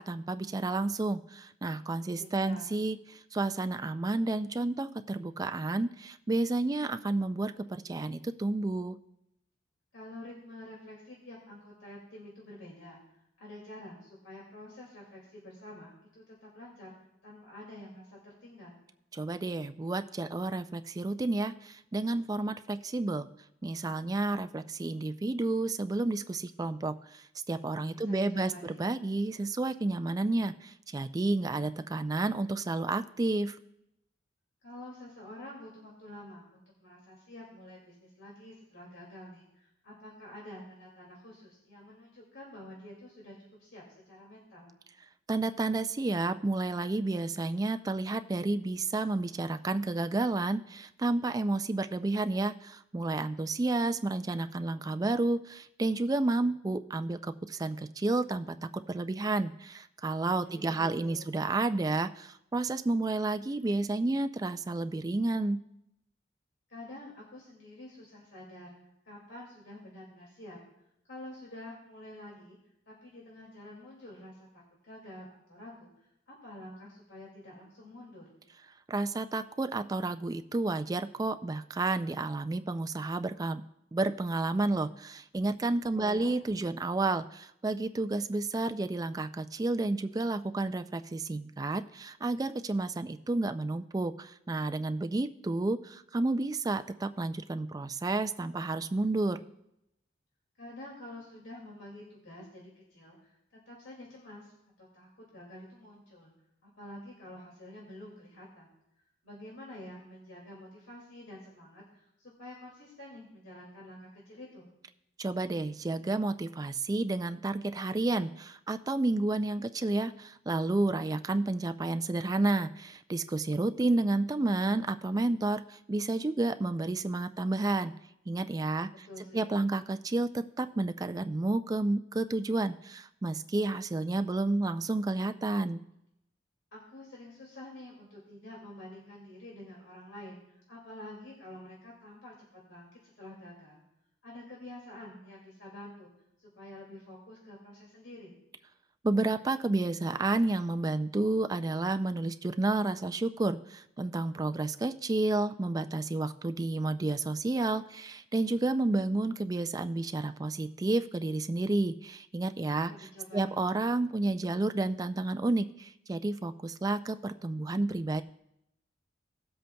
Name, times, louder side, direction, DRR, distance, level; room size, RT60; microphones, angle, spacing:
voice 1, 0.0-9.0 19.1-23.3 23.6-33.6 45.3-65.6 78.9-83.6 83.9-99.4 115.2-127.9 128.3-129.1 129.3-135.8 149.0-162.9 163.3-168.2, right 2 dB, 20° right, 9 dB, 0.3 m, -31 dB
voice 2, 2.0-2.7 9.9-16.9 17.2-18.8 27.9-28.8 34.6-44.7 60.5-61.4 66.7-68.7 69.0-70.6 71.1-72.6 72.9-78.3 85.9-86.3 100.6-103.4 103.7-104.5 104.8-106.3 106.6-108.7 109.2-114.7 129.0-129.5 136.7-143.8 144.2-146.1 146.4-148.3 162.9-163.6, left 1 dB, 85° left, -3 dB, 2.3 m, -48 dB
18.0 x 7.8 x 2.3 m, 0.83 s
head